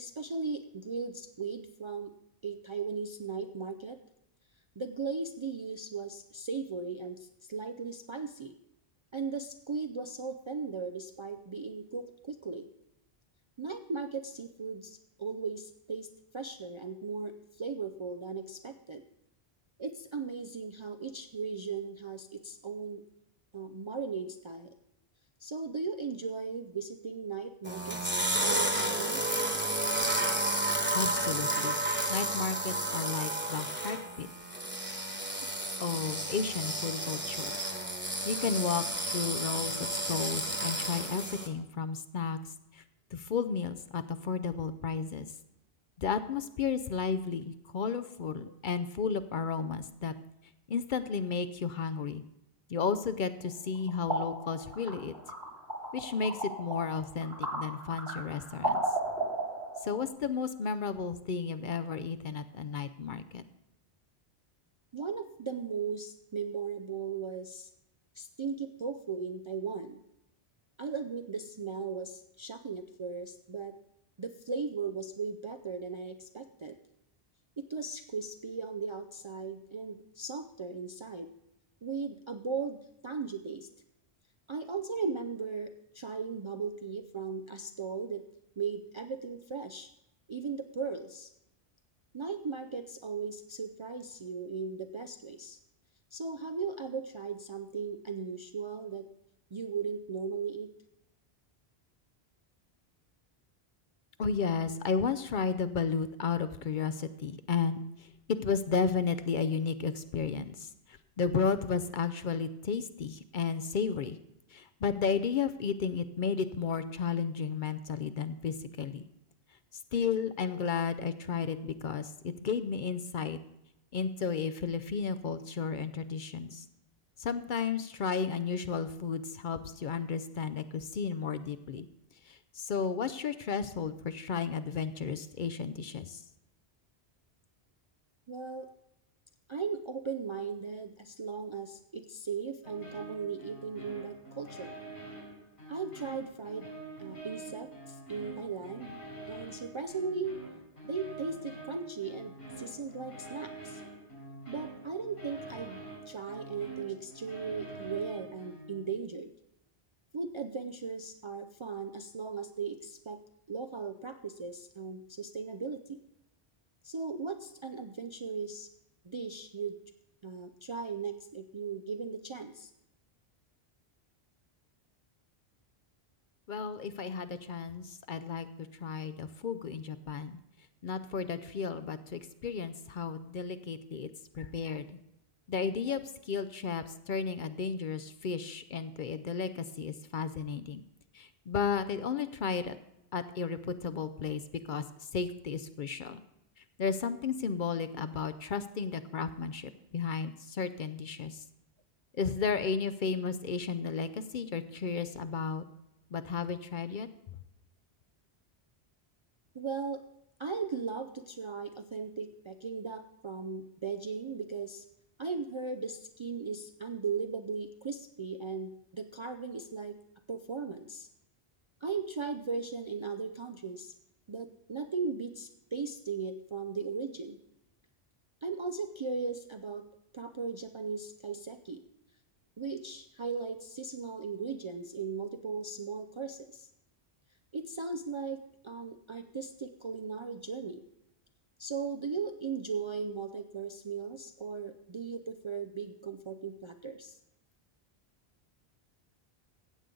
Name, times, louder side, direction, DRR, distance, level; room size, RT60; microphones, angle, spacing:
voice 1, 0.0-2.1 2.4-4.0 4.8-8.5 9.1-12.7 13.6-16.1 16.3-19.0 19.8-23.0 23.5-24.7 25.4-29.2 48.5-48.6 64.9-67.7 68.2-70.0 70.8-73.7 74.2-76.8 77.6-81.3 81.8-82.8 83.0-83.7 84.5-88.3 88.6-89.9 90.3-91.3 92.1-95.6 96.1-99.1 99.5-100.7 120.5-120.6 138.3-138.7 139.5-144.8 145.7-146.7 147.0-149.0 149.3-150.4 150.8-153.8 154.5-159.3 160.1-163.2 163.5-166.0 166.8-168.7 169.0-169.8 170.2-172.7 209.5-210.0 210.4-214.8 215.2-219.9 220.3-221.1 221.8-223.9 224.3-227.4 228.4-229.8 230.1-231.8 232.6-236.7 237.5-240.8 241.6-247.2, right 5 dB, 45° right, 7 dB, 0.3 m, -37 dB
sound 1, 27.6-41.5, right 1 dB, 10° right, 1.2 m, -32 dB
voice 2, 30.9-31.8 32.1-34.3 35.8-37.5 38.3-42.4 42.7-42.8 43.1-45.3 46.0-50.2 50.7-52.2 52.7-55.1 55.9-58.8 59.8-63.4 104.2-114.2 114.5-119.1 119.9-123.4 123.9-126.6 127.2-131.9 132.3-136.2 176.5-180.4 180.8-184.1 184.3-185.0 185.5-190.8 191.1-192.8 193.1-194.8 195.1-196.2 196.8-201.4 202.1-205.6 206.1-207.1, left 5 dB, 55° left, 11 dB, 0.6 m, -33 dB
Dripping water, 53.4-60.1, right 1 dB, 90° right, 3.6 m, -35 dB
sound 2, 142.6-158.9, right 3 dB, 80° left, 5.6 m, -46 dB
15.5 x 8.2 x 3.8 m, 0.83 s
omnidirectional pair, 1.1 m